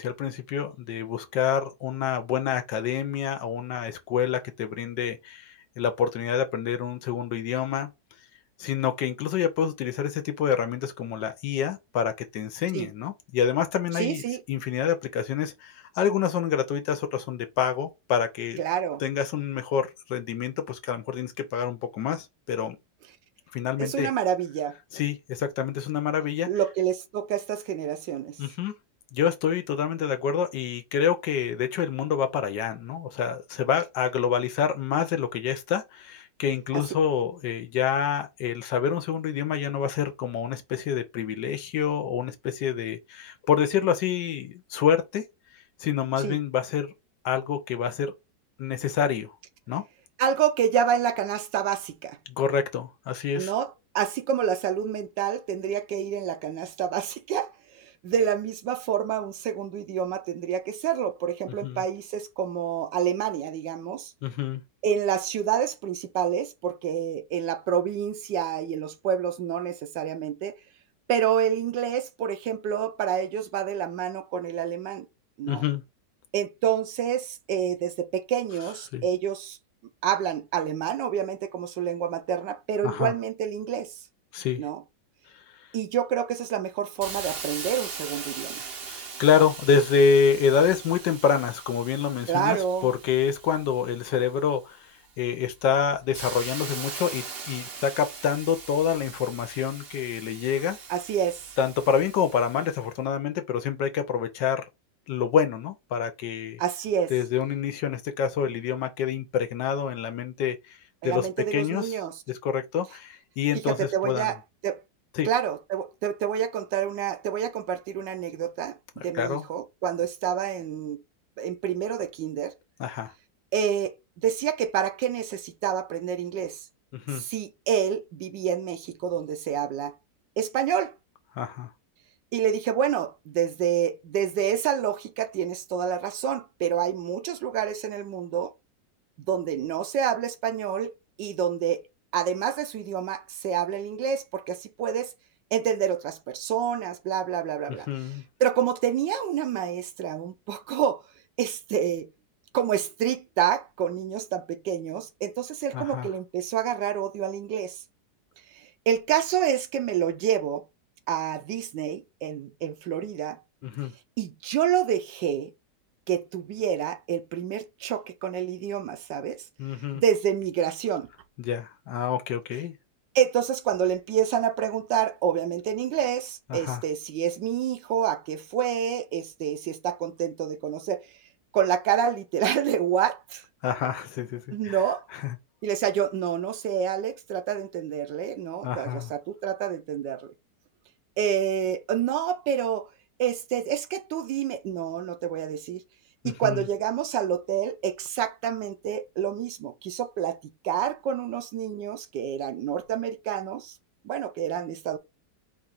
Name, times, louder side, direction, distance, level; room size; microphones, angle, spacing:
voice 1, 0.0-7.9 8.6-14.2 14.5-18.6 19.0-22.8 23.5-24.1 24.9-26.5 28.4-28.7 29.1-45.2 45.8-46.9 47.2-48.1 48.6-49.3 49.7-49.8 52.3-53.5 61.6-61.8 64.2-64.6 75.5-75.8 78.9-79.0 82.8-83.1 84.3-84.6 88.8-94.8 95.2-100.8 101.6-104.6 105.1-106.6 107.1-110.6 111.0-111.9 112.3-114.3 115.2-115.3 119.1-119.4 122.8-123.1 126.9-127.2 131.4-131.7 147.9-148.2 155.7-156.1 163.6-163.9 169.6-170.0 171.4-172.7 176.5-176.8 183.6-184.8 185.1-185.3 188.6-189.1 196.2-196.6, left 8 dB, 75° left, 1.3 m, -27 dB
voice 2, 14.0-14.4 18.6-19.0 23.8-24.7 26.5-28.4 36.7-36.8 46.2-46.4 50.2-52.2 53.4-57.5 57.8-64.1 64.8-70.5 71.1-75.1 75.4-75.6 76.3-79.6 80.0-84.0 84.6-84.8 85.7-88.7 92.3-92.9 100.9-101.4 106.6-107.1 111.0-112.2 113.7-114.8 115.2-121.0 121.4-122.5 123.5-126.6 127.2-129.9 130.4-130.9 132.3-138.5 139.2-140.9 141.2-141.8 142.1-145.1 145.5-148.1 148.4-151.0 151.4-152.1 152.5-157.8 158.6-160.6 161.1-163.4 164.2-165.5 166.1-169.4 169.9-171.1 173.1-181.0 181.5-183.4 184.5-185.0 185.6-190.3 191.2-192.9 193.2-195.8 196.2-203.7 204.0-205.0, right 9 dB, 80° right, 1.3 m, -28 dB
Hiss, 87.0-94.6 95.1-102.8, right 5 dB, 50° right, 0.7 m, -40 dB
4.8 x 2.4 x 4.0 m
omnidirectional pair, 1.9 m